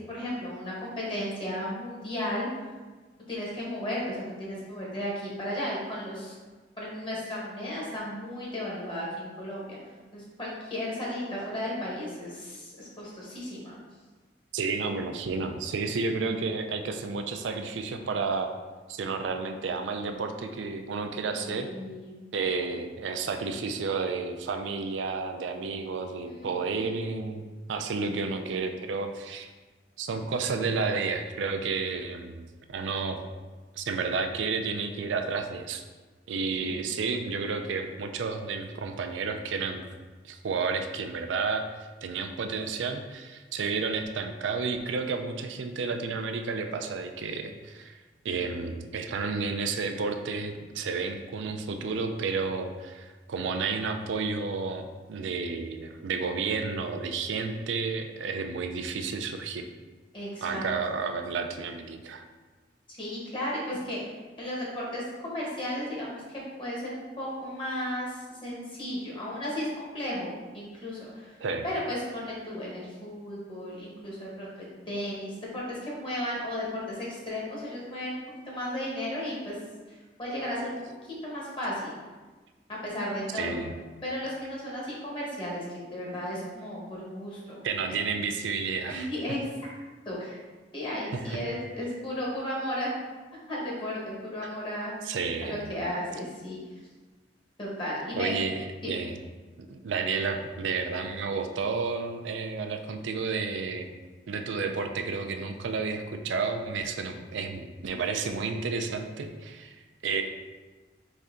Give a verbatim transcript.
por ejemplo, una competencia mundial, tú tienes que moverte, o sea, tú tienes que moverte de aquí para allá. Y con los, por ejemplo, nuestra moneda está muy devaluada aquí en Colombia. Entonces, cualquier salida fuera del país es, es costosísima. Sí, no, me imagino. Sí, sí, yo creo que hay que hacer muchos sacrificios para, si uno realmente ama el deporte que uno quiere hacer, eh, el sacrificio de familia, de amigos, de poder eh, hacer lo que uno quiere, pero son cosas de la vida. Creo que uno, si en verdad quiere, tiene que ir atrás de eso. Y sí, yo creo que muchos de mis compañeros que eran jugadores que en verdad tenían potencial, se vieron estancados y creo que a mucha gente de Latinoamérica le pasa de que eh, están en ese deporte, se ven con un futuro, pero como no hay un apoyo de, de gobierno, de gente, es muy difícil surgir Exacto. acá en Latinoamérica. Sí, claro, y pues que en los deportes comerciales, digamos que puede ser un poco más sencillo, aún así es complejo, incluso, Sí, pero pues ponle tú en el fútbol, incluso de pronto el tenis, deportes que muevan o deportes extremos, ellos mueven un poquito más de dinero y pues puede llegar a ser un poquito más fácil, a pesar de todo. sí, Pero los que no son así comerciales, que de verdad es como por gusto. que no tienen visibilidad. Y exacto. Y ahí sí es, es puro, puro amor a- al deporte, puro amor a, a lo que Sí. hace, sí, total. Y ven, Oye, dime. eh, Daniela, de verdad me gustó eh, hablar contigo de, de tu deporte, creo que nunca lo había escuchado, me suena, eh, me parece muy interesante. Eh,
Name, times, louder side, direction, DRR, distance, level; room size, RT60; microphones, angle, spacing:
voice 1, 0.1-2.5 3.3-6.4 6.8-9.8 10.1-13.7 21.4-22.2 26.2-27.1 36.6-36.9 60.1-60.7 63.0-71.3 71.6-79.6 80.2-80.8 81.2-81.9 82.8-83.6 84.0-87.6 87.9-88.0 88.9-89.7 90.0-90.4 90.7-93.0 93.5-94.9 95.4-96.6 97.6-98.3 98.8-99.0, left 1 dB, 25° left, -5 dB, 1.3 m, -34 dB
voice 2, 14.5-18.5 18.9-21.7 22.3-27.4 27.7-29.5 30.0-33.2 33.8-35.8 36.3-39.9 40.2-41.6 42.0-47.9 48.2-59.7 60.4-62.2 71.4-71.6 83.3-83.7 87.6-89.1 91.1-91.4 95.1-95.7 98.1-99.2 99.7-103.9 104.3-109.8 110.0-110.2, right 4 dB, 80° right, 6 dB, 0.4 m, -31 dB
4.1 x 3.3 x 3.7 m, 1.3 s
head